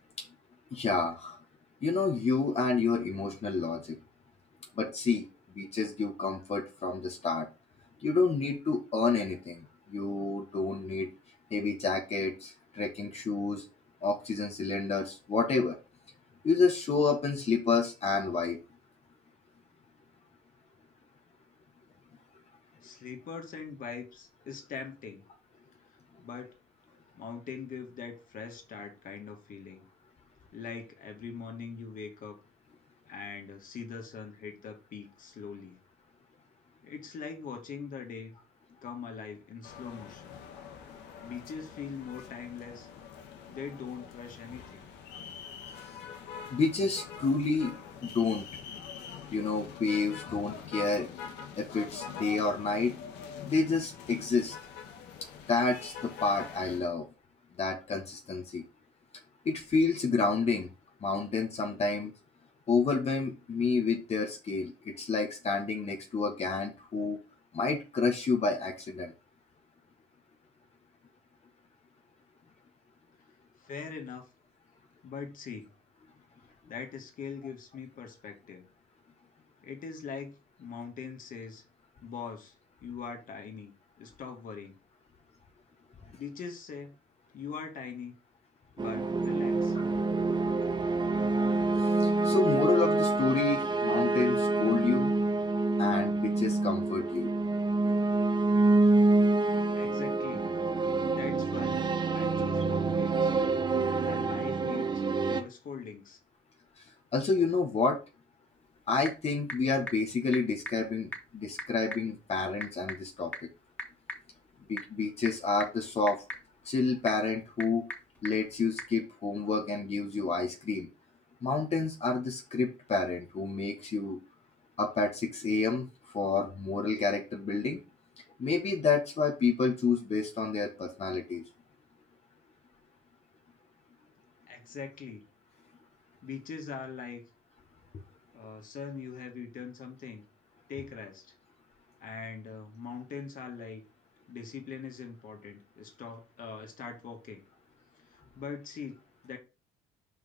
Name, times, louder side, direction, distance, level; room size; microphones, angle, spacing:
voice 1, 0.7-1.4 1.8-4.0 4.7-7.5 8.0-11.1 11.5-13.6 14.0-15.8 16.4-18.6 46.5-47.8 48.0-48.4 49.3-51.1 51.5-52.9 53.4-54.5 55.5-57.1 57.6-58.6 59.4-60.7 61.0-62.1 62.7-67.2 67.5-69.1 86.1-86.2 91.8-95.1 95.8-97.3 106.8-106.9 107.1-108.0 108.9-113.3 114.7-116.2 116.6-117.9 118.2-120.9 121.4-124.2 124.8-127.8 128.4-131.4, left 4 dB, 40° left, 1.6 m, -29 dB
voice 2, 22.8-25.2 26.2-26.5 27.1-29.9 30.5-32.4 33.1-35.8 36.8-38.4 38.8-40.4 41.2-42.9 43.5-44.8 73.6-74.2 75.0-75.7 76.7-78.7 79.6-81.6 82.0-82.5 82.8-83.7 84.0-84.7 86.1-87.0 87.3-88.2 88.8-89.8 99.7-100.5 101.0-103.3 104.0-106.2 134.5-135.2 136.2-137.2 138.3-140.2 140.7-141.3 142.0-143.8 144.3-147.4 148.1-149.0 149.2-149.4, left 6 dB, 55° left, 2.4 m, -42 dB
sound 1, 39.6-56.8, left 6 dB, 85° left, 1.9 m, -45 dB
sound 2, 88.8-105.4, right 3 dB, 25° right, 1.1 m, -27 dB
Typing / Telephone, 108.5-119.0, left 1 dB, 10° left, 2.3 m, -44 dB
5.7 x 5.2 x 5.5 m
cardioid pair, 110°, 17 cm